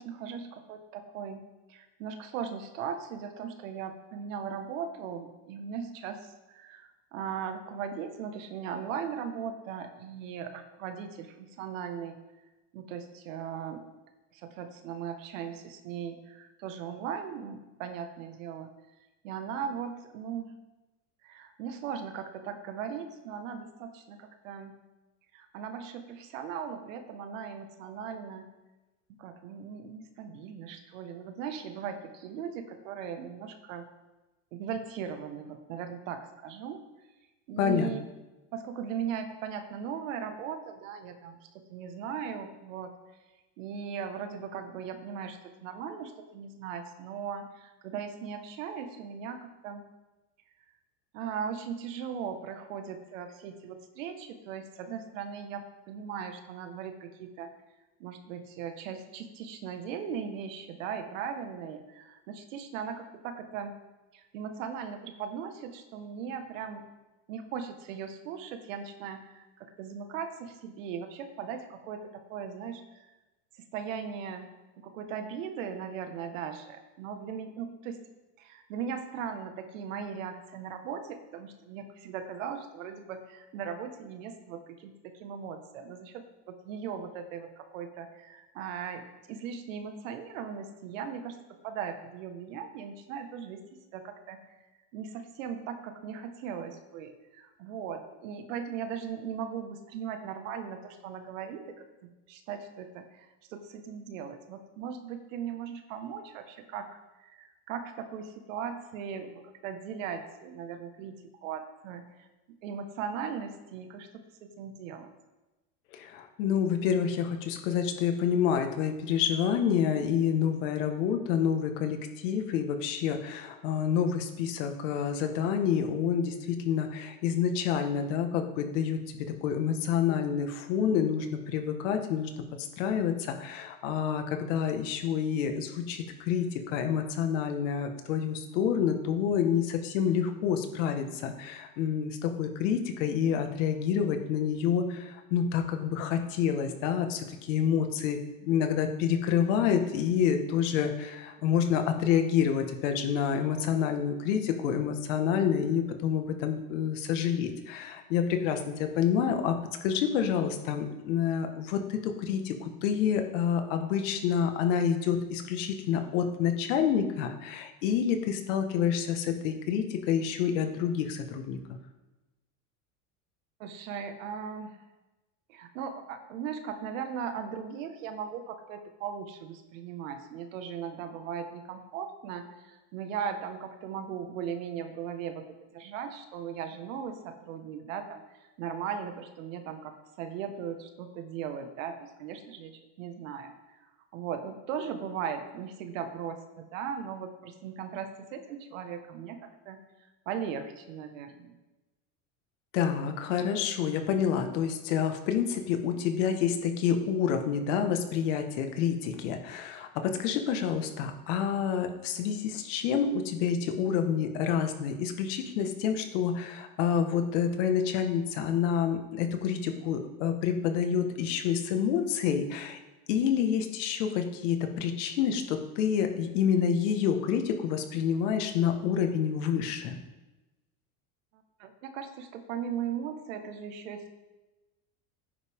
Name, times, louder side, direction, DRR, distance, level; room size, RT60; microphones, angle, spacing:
voice 1, 0.0-1.4 1.7-12.2 12.7-13.8 14.3-18.7 19.2-20.5 21.2-24.8 25.3-28.5 29.2-33.9 34.5-36.8 37.5-38.0 38.5-42.9 43.6-49.8 51.1-57.5 58.0-63.7 64.1-66.8 67.3-72.8 73.6-74.5 74.8-78.0 78.4-91.4 91.6-93.6 93.9-94.4 94.9-112.0 112.6-114.1 114.4-115.1 173.6-174.8 175.5-185.4 185.7-188.2 188.6-193.5 194.1-199.8 200.3-201.6 231.6-234.1, right 7 dB, 85° right, 6 dB, 1.7 m, -38 dB
voice 2, 37.6-37.9 115.9-132.3 132.6-171.6 202.7-222.8 223.1-230.0, left 8 dB, 75° left, 6 dB, 1.8 m, -28 dB
17.0 x 9.6 x 3.8 m, 1.1 s
supercardioid pair, 145°, 38 cm